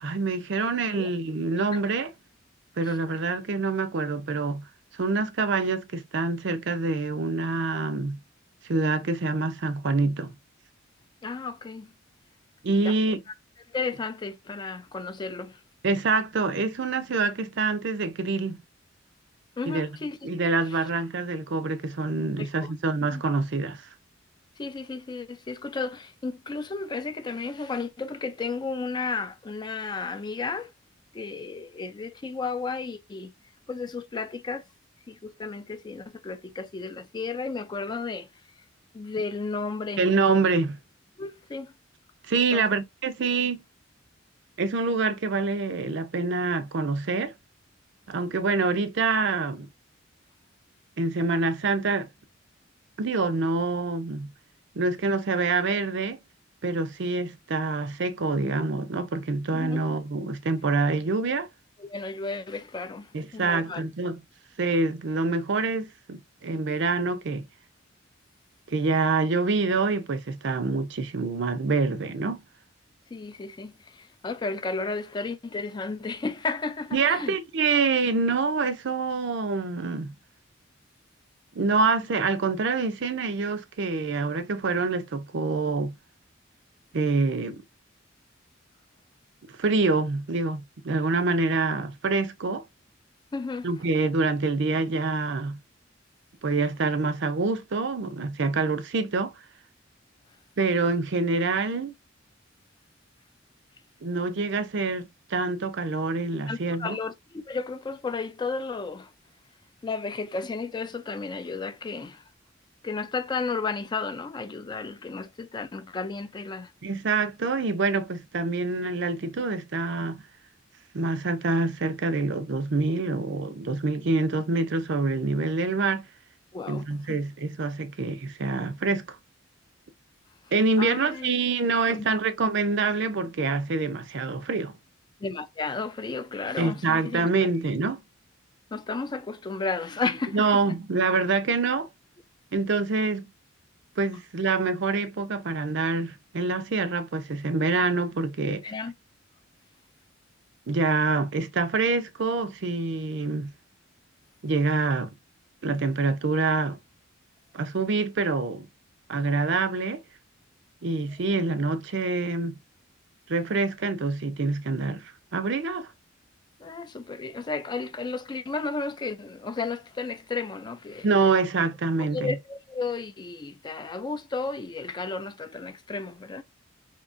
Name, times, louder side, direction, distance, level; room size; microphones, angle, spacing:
voice 1, 0.0-2.1 2.8-4.6 5.0-8.2 8.7-10.3 12.6-13.2 15.8-18.6 19.7-19.9 20.2-23.8 40.0-40.8 42.3-43.6 44.6-47.3 48.1-49.7 51.0-52.1 53.0-54.3 54.8-56.2 56.6-61.5 63.1-64.2 64.6-67.5 68.7-72.4 76.9-80.1 81.5-85.9 86.9-87.6 89.6-92.6 93.6-95.6 96.4-99.3 100.6-101.9 104.0-107.0 116.8-120.2 120.9-126.0 126.7-129.2 130.5-134.7 136.6-138.0 140.3-141.9 142.5-143.3 144.0-148.6 150.7-153.5 154.4-155.1 155.6-156.8 157.5-158.7 159.1-160.0 160.8-162.5 163.3-165.9 171.0-172.3, right 3 dB, 65° right, 0.5 m, -26 dB
voice 2, 11.2-11.9 12.8-13.0 13.7-15.6 19.6-20.2 20.7-20.8 22.4-22.7 23.1-23.2 24.6-30.7 31.1-33.3 33.7-34.6 35.1-38.3 38.9-40.1 41.2-41.7 42.5-42.7 59.5-59.8 61.8-63.8 73.1-77.3 93.3-93.7 106.5-109.1 109.8-112.2 112.8-116.7 126.5-127.2 130.8-131.3 131.9-132.1 135.2-137.3 138.7-140.4 148.6-148.9 166.6-171.1 172.0-176.4, left 4 dB, 25° left, 0.3 m, -33 dB
3.6 x 2.8 x 2.5 m
head